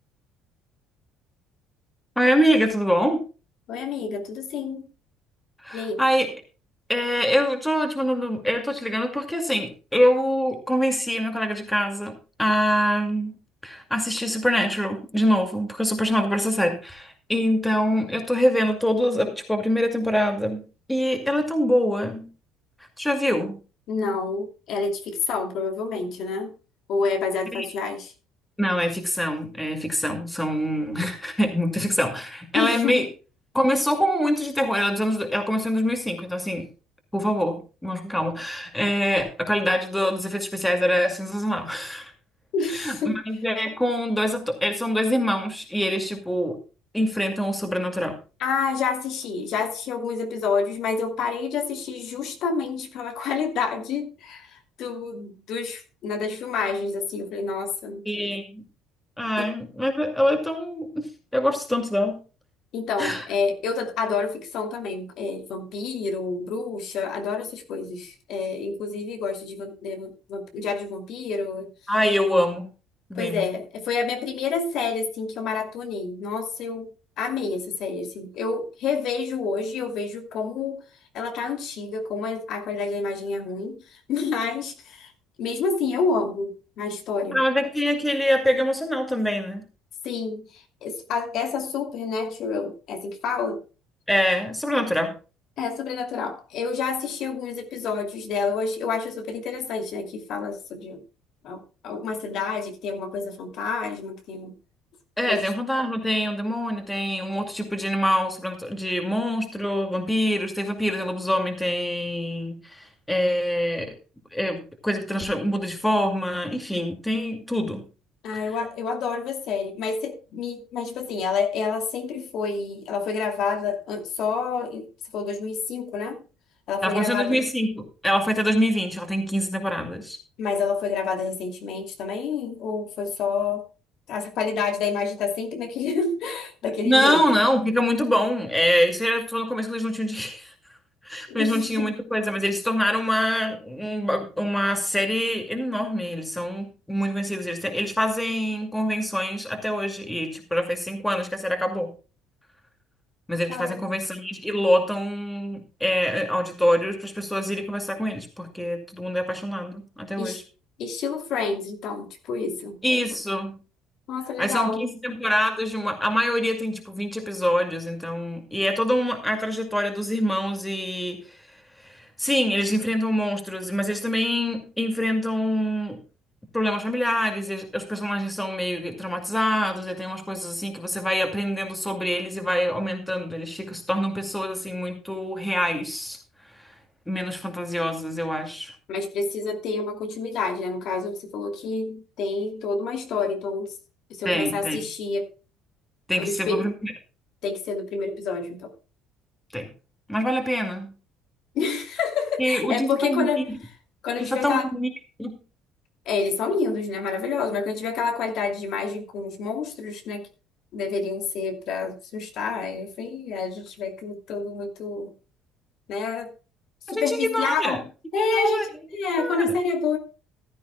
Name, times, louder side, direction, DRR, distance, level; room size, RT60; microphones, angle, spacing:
voice 1, 2.2-3.2 5.6-6.3 6.9-22.3 23.0-23.6 27.5-27.7 28.6-33.0 33.5-36.6 37.1-42.1 42.7-46.6 46.9-48.2 58.1-58.7 59.2-62.2 63.0-63.3 71.9-72.7 73.1-73.5 87.3-89.7 94.1-95.2 105.2-113.9 114.3-117.8 118.3-118.4 126.8-130.2 136.8-140.5 141.0-151.9 153.3-160.4 162.8-163.6 164.4-176.0 176.5-186.2 186.6-186.7 187.1-188.7 194.2-194.8 196.1-196.9 199.5-199.7 200.1-200.9 202.4-203.6 204.2-204.9 205.2-205.4 216.9-217.8 218.1-218.7 219.2-219.5, equal, 5° left, 4 dB, 2.3 m, -25 dB
voice 2, 3.7-4.8 5.7-6.0 23.9-26.6 26.9-28.1 32.5-33.1 42.5-43.2 48.4-58.3 59.4-59.5 62.7-71.7 73.1-80.8 81.1-85.1 85.4-87.4 90.0-93.6 94.7-94.8 95.6-101.0 101.4-104.5 105.3-105.5 118.2-126.2 126.7-127.4 130.4-133.7 134.1-137.2 141.3-142.0 153.5-153.8 160.2-160.4 160.8-162.8 164.1-164.9 188.9-193.7 194.2-195.3 196.1-196.7 197.4-198.7 201.5-203.5 204.0-204.7 206.1-210.3 210.7-215.1 215.9-216.3 216.9-218.7 218.9-220.0, left 5 dB, 50° left, 5 dB, 2.6 m, -28 dB
15.5 x 13.0 x 2.3 m, 0.32 s
cardioid pair, 170°, 0 cm